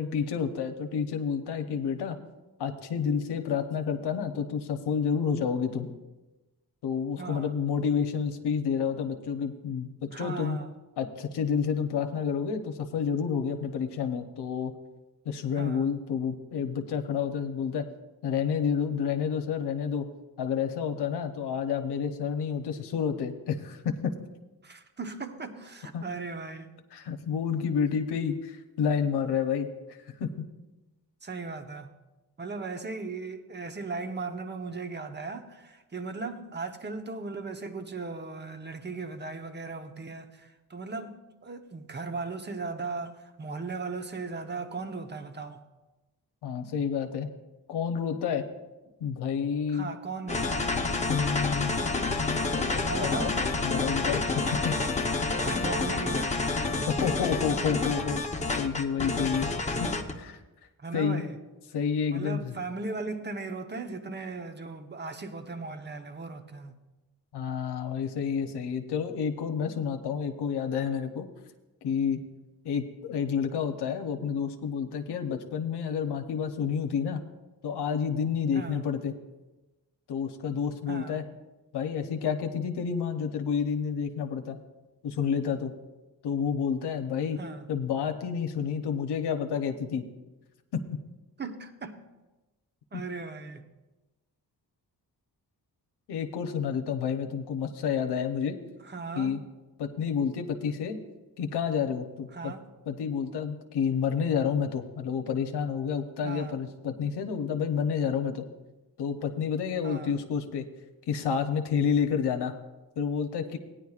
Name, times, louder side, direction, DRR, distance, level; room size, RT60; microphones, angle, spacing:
voice 1, 0.0-2.2 2.6-5.9 6.8-10.6 11.0-14.7 15.2-17.8 18.2-20.1 20.4-24.1 25.9-26.0 26.9-29.7 30.2-30.4 46.4-47.3 47.7-48.4 49.0-49.9 51.1-51.7 52.2-52.5 53.0-53.3 53.6-54.8 56.9-58.2 58.6-59.5 59.8-59.9 60.1-60.4 60.9-61.3 61.7-62.5 67.3-71.3 71.8-72.2 72.6-77.2 77.6-79.1 80.1-81.2 81.7-84.6 85.0-85.7 86.2-87.4 87.7-90.0 90.7-90.8 92.9-93.0 96.1-98.6 99.1-99.4 99.8-101.0 101.4-102.5 102.9-108.4 109.0-110.6 111.1-112.5 113.0-113.6, left 7 dB, 90° left, 5 dB, 0.8 m, -29 dB
voice 2, 7.2-7.5 10.1-10.7 15.6-15.9 24.6-26.7 31.2-31.9 32.4-45.6 49.7-50.7 52.8-53.4 55.3-56.6 60.8-61.4 62.1-66.7 78.5-78.8 80.9-81.2 87.4-87.7 91.4-92.0 92.9-93.6 98.8-99.4 102.3-102.7 106.2-106.6 109.8-110.2, right 4 dB, 25° right, 6 dB, 0.9 m, -37 dB
sound 1, 50.3-60.1, left 3 dB, 20° left, 0.8 m, -29 dB
17.0 x 10.0 x 2.4 m, 1.1 s
cardioid pair, 90°, 39 cm